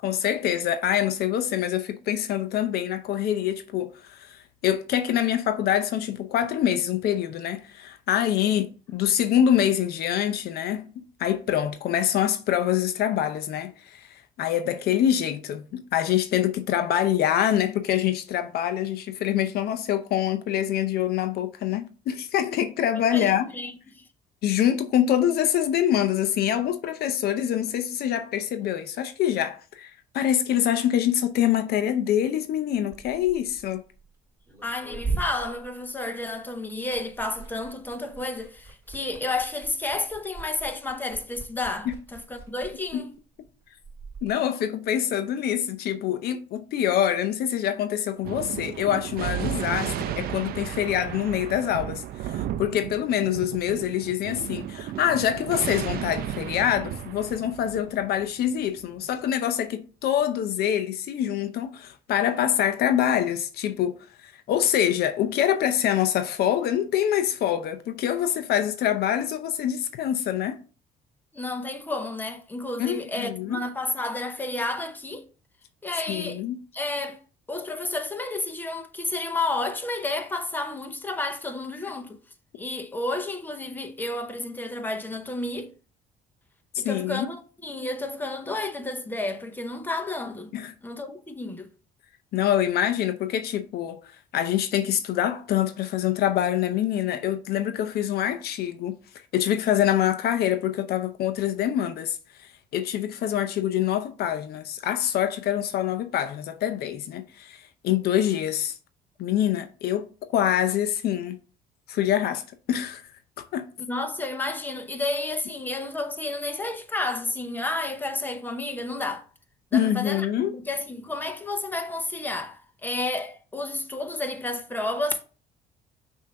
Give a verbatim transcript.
Com certeza. Ah, eu não sei você, mas eu fico pensando também na correria, tipo, eu que aqui na minha faculdade são tipo quatro meses, um período, né? Aí, do segundo mês em diante, né? Aí pronto, começam as provas e os trabalhos, né? Aí é daquele jeito. A gente tendo que trabalhar, né? Porque a gente trabalha, a gente infelizmente não nasceu com uma colherzinha de ouro na boca, né? Tem que trabalhar junto com todas essas demandas, assim. E alguns professores, eu não sei se você já percebeu isso, acho que já. Parece que eles acham que a gente só tem a matéria deles, menino. Que é isso? Ai, nem me fala, meu professor de anatomia, ele passa tanto, tanta coisa, que eu acho que ele esquece que eu tenho mais sete matérias pra estudar. Tá ficando doidinho. Não, eu fico pensando nisso, tipo, e o pior, eu não sei se já aconteceu com você, eu acho o maior desastre é quando tem feriado no meio das aulas. Porque pelo menos os meus, eles dizem assim: "Ah, já que vocês vão estar de feriado, vocês vão fazer o trabalho X Y". Só que o negócio é que todos eles se juntam para passar trabalhos, tipo, ou seja, o que era para ser a nossa folga, não tem mais folga, porque ou você faz os trabalhos ou você descansa, né? Não tem como, né? Inclusive, é, Uhum. semana passada era feriado aqui, e aí Sim. é, os professores também decidiram que seria uma ótima ideia passar muitos trabalhos todo mundo junto. E hoje, inclusive, eu apresentei o trabalho de anatomia e tô ficando, Sim. assim, eu tô ficando doida dessa ideia, porque não tá dando, não tô conseguindo. Não, eu imagino, porque, tipo, a gente tem que estudar tanto para fazer um trabalho, né, menina? Eu lembro que eu fiz um artigo, eu tive que fazer na maior carreira, porque eu tava com outras demandas. Eu tive que fazer um artigo de nove páginas. A sorte é que eram só nove páginas, até dez, né? Em dois dias. Menina, eu quase, assim, fui de arrasta. Nossa, eu imagino. E daí, assim, eu não tô conseguindo nem sair de casa, assim, ah, eu quero sair com uma amiga, não dá. Dá pra fazer nada. Uhum. Porque, assim, como é que você vai conciliar é, os estudos ali para as provas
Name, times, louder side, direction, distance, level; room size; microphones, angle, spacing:
voice 1, 0.0-14.1 14.4-23.5 24.4-33.8 41.9-42.0 42.9-43.1 44.2-70.6 72.8-73.6 76.1-76.6 86.7-87.3 90.5-90.7 92.3-94.0 94.3-99.0 99.3-108.8 109.2-110.1 110.3-111.4 111.9-112.4 112.7-113.0 113.4-113.7 119.7-120.6, left 10 dB, 70° left, 0.7 m, -25 dB
voice 2, 23.1-24.1 34.6-43.1 71.3-75.3 75.8-76.4 76.7-77.2 77.5-82.2 82.6-85.7 86.8-90.5 90.8-91.7 113.8-119.3 119.7-120.3 120.5-125.2, left 2 dB, 10° left, 0.9 m, -31 dB
Liquid, 32.8-36.5 36.7-44.3, right 4 dB, 15° right, 2.8 m, -39 dB
Thunder, 48.2-59.1, right 11 dB, 65° right, 0.5 m, -34 dB
6.1 x 2.8 x 5.5 m
cardioid pair, 110°, 17 cm